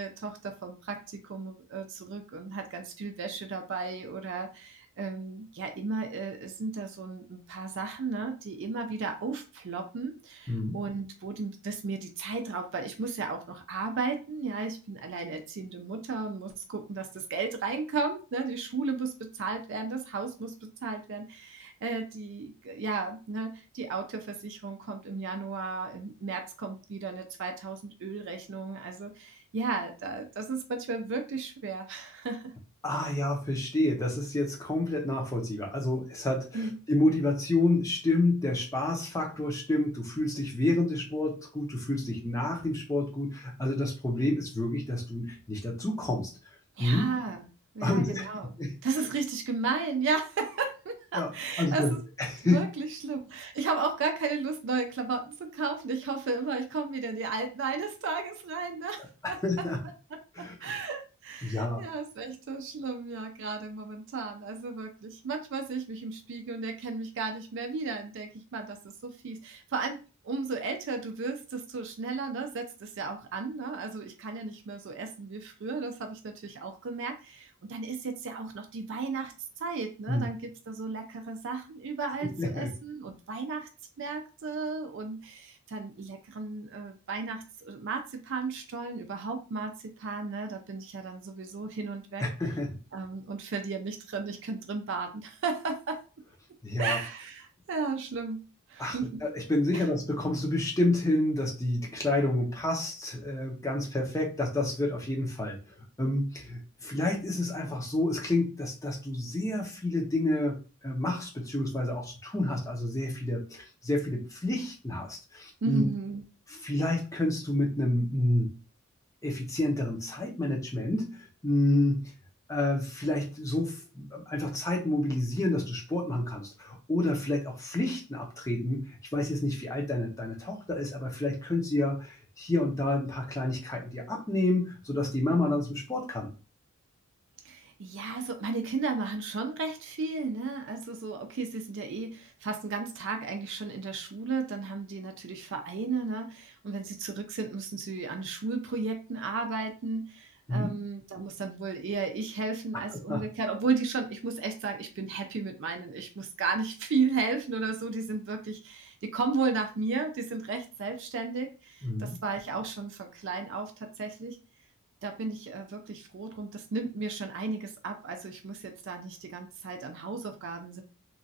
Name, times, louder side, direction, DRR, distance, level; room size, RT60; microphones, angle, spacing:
voice 1, 0.0-32.5 36.5-36.8 46.8-47.5 47.7-48.6 48.8-52.0 52.4-59.4 60.6-70.0 70.2-79.3 79.6-83.7 84.0-92.2 92.9-96.0 96.8-98.4 98.7-99.2 99.7-99.8 115.6-116.2 137.4-164.4 165.0-170.8, right 4 dB, 55° right, 6 dB, 0.4 m, -34 dB
voice 2, 32.8-46.3 46.8-47.1 47.8-48.3 48.6-48.7 49.0-49.1 51.1-51.3 51.6-51.9 52.2-52.6 59.2-59.8 60.4-60.7 61.4-61.8 80.1-80.2 82.4-82.7 92.2-92.7 96.6-97.0 98.8-105.6 106.0-110.6 110.8-115.8 116.5-118.6 119.2-122.1 122.5-136.3 150.5-150.7 153.1-153.2 161.8-162.2, left 1 dB, 15° left, 0 dB, 0.6 m, -29 dB
3.0 x 2.4 x 2.6 m, 0.33 s
head